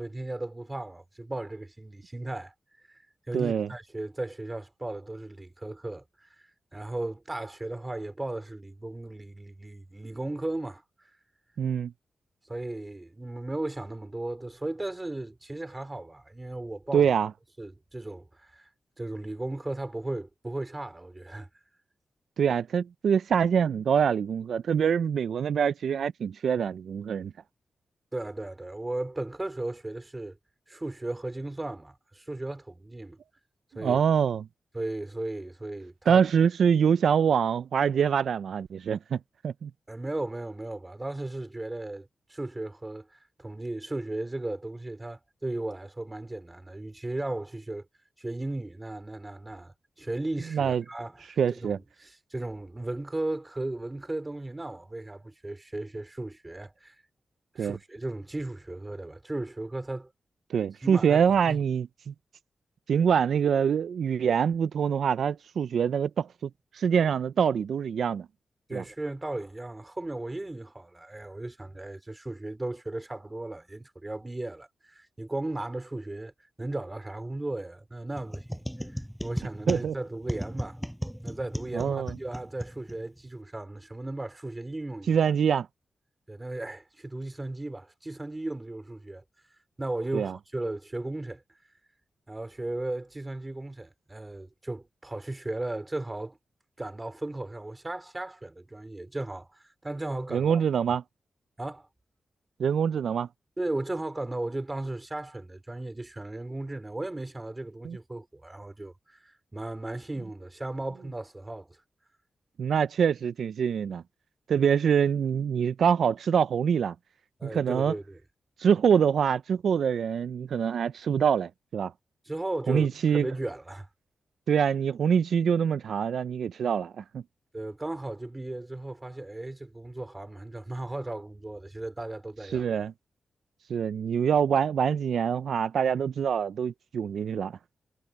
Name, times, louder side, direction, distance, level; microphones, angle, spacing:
voice 1, 0.0-2.5 2.9-3.0 3.3-6.0 6.7-10.8 12.5-17.1 17.6-18.7 19.0-21.5 28.1-30.4 30.7-33.2 33.7-34.0 34.7-36.2 39.9-43.1 43.4-47.9 48.2-56.9 57.5-60.1 60.8-61.6 68.7-76.3 76.6-78.6 79.2-80.8 81.2-85.2 86.3-89.2 89.8-91.4 92.3-96.4 96.8-100.9 101.6-101.9 103.6-111.7 117.4-118.2 122.3-123.9 127.5-132.6, right 2 dB, 15° right, 4.3 m, -36 dB
voice 2, 3.3-3.7 11.6-11.9 16.9-17.3 22.4-27.3 33.8-34.5 36.1-39.2 39.4-39.7 50.5-50.8 51.4-51.8 57.6-57.8 60.5-62.1 62.9-68.3 68.7-68.8 79.7-79.9 81.7-82.2 85.1-85.7 90.1-90.3 100.3-101.0 102.6-103.3 107.8-108.0 112.6-114.0 114.5-116.9 117.4-117.9 118.6-121.9 122.7-123.3 124.5-127.2 132.5-132.9 133.7-137.6, right 7 dB, 85° right, 0.3 m, -25 dB
sound 1, 78.1-83.3, equal, ahead, 6.2 m, -36 dB
wide cardioid pair, 145°, 0 cm